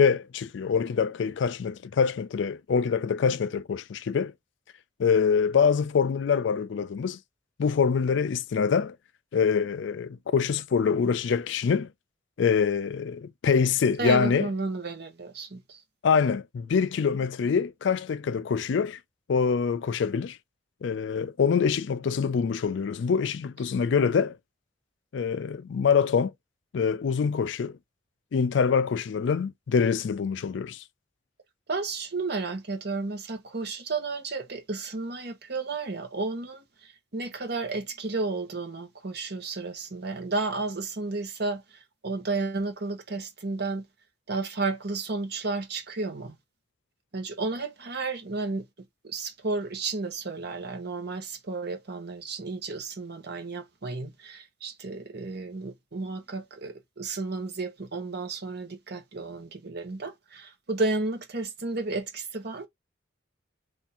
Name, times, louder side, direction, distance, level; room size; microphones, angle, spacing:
voice 1, 0.0-4.3 5.0-7.2 7.6-9.0 9.3-11.9 12.4-14.5 16.0-19.0 19.3-20.4 20.8-24.4 25.1-26.3 26.7-27.8 28.3-30.8, left 6 dB, 65° left, 0.4 m, -25 dB
voice 2, 14.0-15.8 31.7-43.9 44.3-46.4 47.1-48.7 49.0-62.7, right 3 dB, 55° right, 1.0 m, -32 dB
3.5 x 2.5 x 4.2 m
head